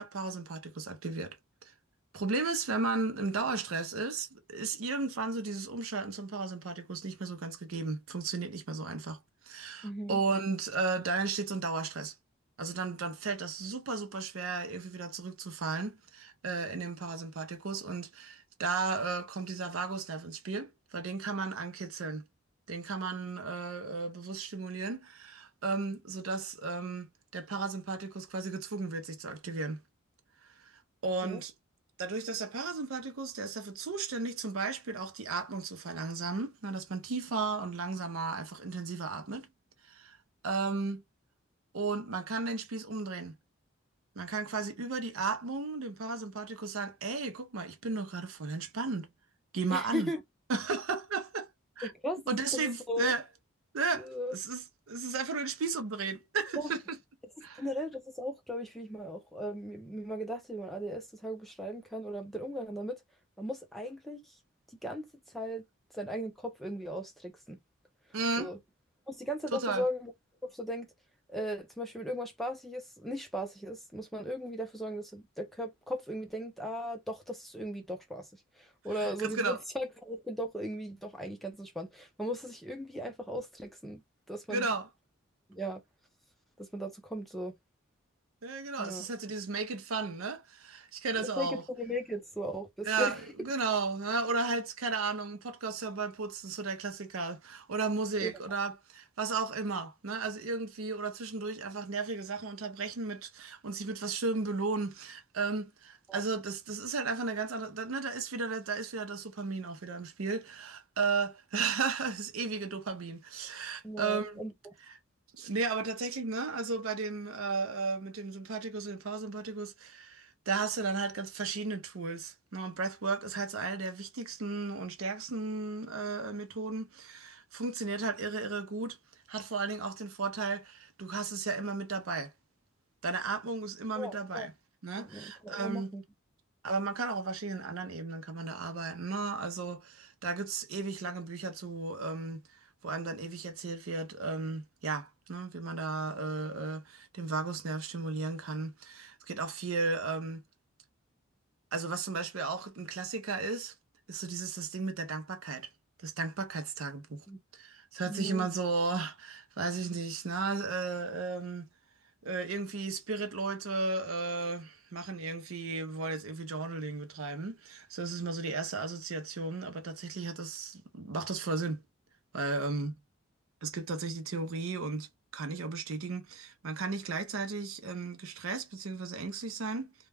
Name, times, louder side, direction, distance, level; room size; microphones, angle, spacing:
voice 1, 0.0-1.4 2.1-9.2 9.5-12.1 12.6-22.2 22.7-29.8 30.6-30.7 31.0-31.5 32.0-39.5 39.9-40.2 40.4-41.0 41.7-43.3 44.2-49.1 49.5-50.1 50.5-51.5 51.8-51.9 52.3-53.2 53.7-56.8 57.4-57.6 68.1-68.5 69.5-69.9 79.0-79.6 84.5-84.9 88.4-91.6 92.8-114.4 114.9-115.0 115.3-129.0 129.3-132.3 133.0-134.5 134.8-135.9 136.6-142.4 142.8-150.4 151.7-153.7 154.1-155.7 156.0-157.2 157.5-161.7 162.2-171.8 172.3-172.9 173.6-175.1 175.3-179.9, right 4 dB, 85° right, 0.6 m, -34 dB
voice 2, 9.8-10.2 31.2-31.4 49.7-50.2 51.8-53.1 53.9-54.3 56.6-56.7 57.6-63.0 63.4-64.3 64.8-65.6 65.9-67.6 68.4-68.6 69.1-70.1 70.4-70.9 71.3-78.3 78.6-84.0 84.3-84.7 85.5-85.8 86.6-87.5 88.8-89.0 91.1-93.1 98.2-98.3 106.1-106.2 113.8-114.5 134.0-134.5 134.9-136.0 157.3-157.4 158.0-158.5, equal, ahead, 0.4 m, -37 dB
2.2 x 2.1 x 3.3 m
head